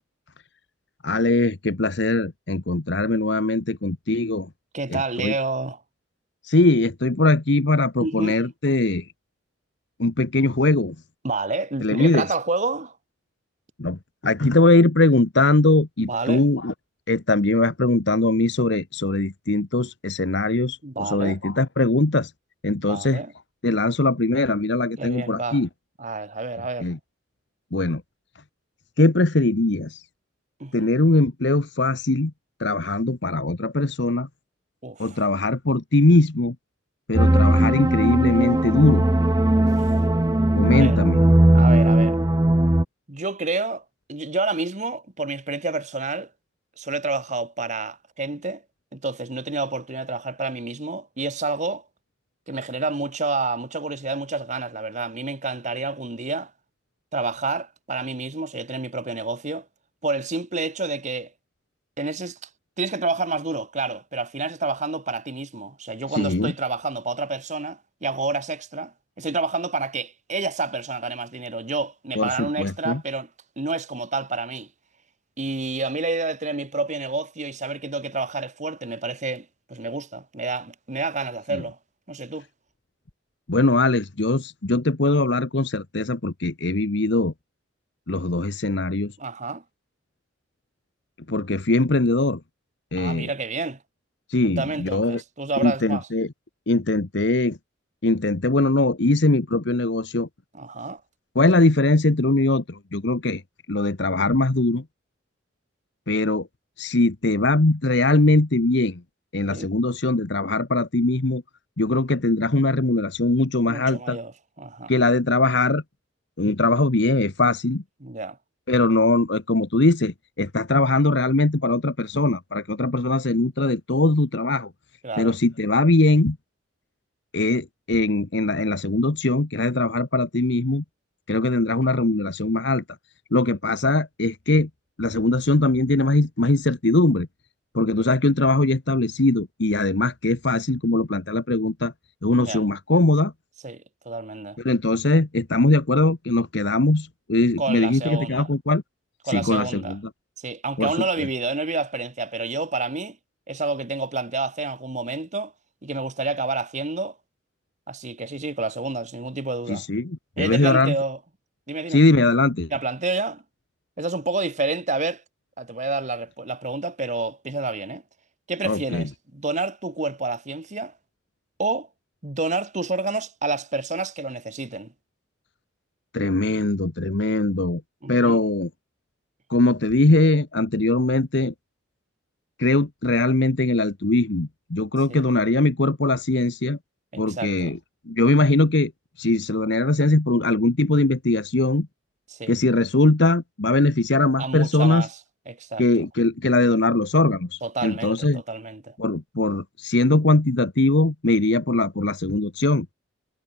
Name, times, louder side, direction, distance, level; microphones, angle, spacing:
voice 1, 1.0-4.5 4.9-5.3 6.4-9.1 10.0-10.9 11.8-12.3 13.8-16.7 17.1-22.3 22.6-23.2 23.6-25.7 26.8-27.0 27.7-28.0 29.0-30.0 30.7-32.3 32.6-34.3 35.0-36.6 37.1-39.0 40.5-41.2 66.1-66.5 72.1-73.0 83.5-87.3 88.1-89.2 91.3-92.4 92.9-93.3 94.3-95.2 95.6-96.3 96.7-97.6 98.0-100.3 101.3-103.4 103.7-104.8 106.1-106.5 106.8-109.0 109.3-111.4 111.8-114.2 114.9-115.8 116.4-117.8 118.7-124.7 125.2-126.4 127.3-130.8 131.3-132.8 133.3-134.7 135.0-137.3 137.7-141.9 142.2-143.3 144.6-148.8 149.2-150.0 150.8-151.3 159.7-160.9 161.9-162.7 168.6-169.0 176.1-177.8 178.1-178.7 179.5-181.5 182.6-186.8 187.2-187.8 188.1-188.9 189.2-191.9 192.5-195.1 195.8-198.4 199.0-202.9, left 2 dB, 55° left, 1.1 m, -21 dB
voice 2, 4.7-5.8 8.0-8.4 11.2-12.9 16.0-16.4 20.8-21.4 22.8-23.3 25.0-25.6 26.0-26.9 30.6-30.9 34.8-35.2 39.6-40.0 40.7-41.0 41.5-42.2 43.1-46.3 46.8-48.6 48.9-51.8 52.5-56.5 57.1-59.6 60.0-61.3 62.0-62.5 62.8-73.3 73.6-74.7 75.4-81.8 82.1-82.4 89.2-89.6 93.0-93.8 94.4-96.1 100.5-101.0 109.4-109.7 113.6-114.3 114.6-114.9 118.0-118.4 125.0-125.3 142.3-142.6 143.6-144.6 147.6-148.5 149.3-150.0 150.4-153.2 153.5-155.5 155.8-157.1 157.9-159.8 160.4-161.2 161.7-162.0 162.7-163.4 164.0-165.2 165.6-168.0 168.5-170.9 171.6-171.9 172.2-174.9 178.0-178.4 185.1-185.2 187.1-187.7 192.3-192.5 194.4-195.2 195.5-196.0 197.6-199.0, right 3 dB, 35° right, 1.4 m, -28 dB
sound 1, 37.1-42.8, right 1 dB, 20° right, 0.7 m, -18 dB
head